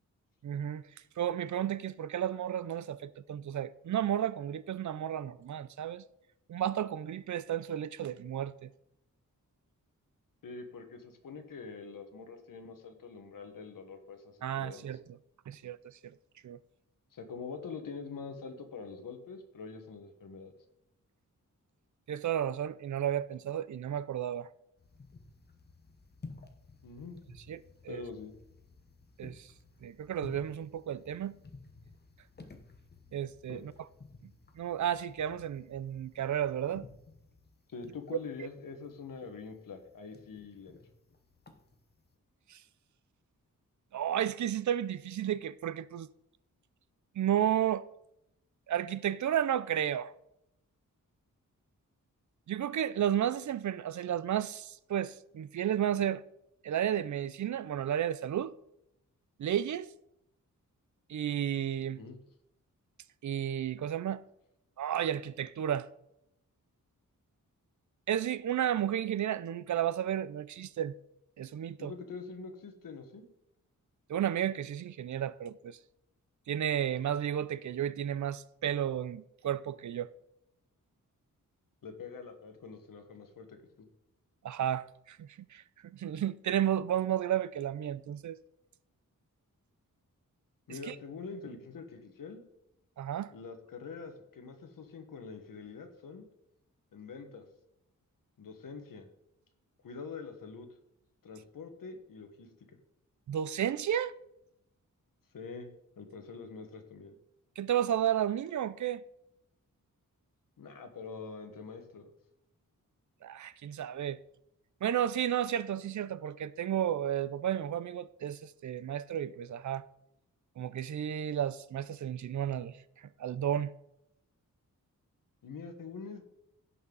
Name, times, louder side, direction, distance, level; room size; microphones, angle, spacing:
voice 1, 0.4-0.8 1.2-6.0 6.5-8.7 14.4-15.0 15.5-16.0 16.4-16.6 22.1-24.5 27.5-28.0 29.2-29.5 29.8-31.3 33.1-33.7 34.2-36.9 42.5-42.6 43.9-46.1 47.2-47.8 48.7-50.1 52.5-56.2 56.6-58.5 59.4-59.9 61.1-62.0 63.2-64.2 64.8-65.9 68.1-70.9 71.4-71.9 74.1-75.8 76.5-80.1 84.4-85.6 85.9-88.4 90.7-90.9 93.0-93.3 103.3-104.1 107.6-109.0 113.2-114.2 114.8-119.8 120.6-122.7 123.2-123.7, right 10 dB, 60° right, 0.4 m, -32 dB
voice 2, 10.4-14.8 17.1-20.5 26.8-27.2 27.9-28.3 33.5-33.6 37.7-40.8 61.9-62.2 71.8-73.2 81.8-83.9 90.7-92.4 93.3-96.3 96.9-97.4 98.4-99.1 99.8-100.7 101.2-102.5 105.3-105.7 106.0-107.1 110.6-112.1 125.4-126.2, left 5 dB, 80° left, 1.5 m, -45 dB
sound 1, 24.8-42.1, left 3 dB, 30° left, 0.9 m, -54 dB
16.5 x 5.6 x 4.0 m
wide cardioid pair, 180°, 33 cm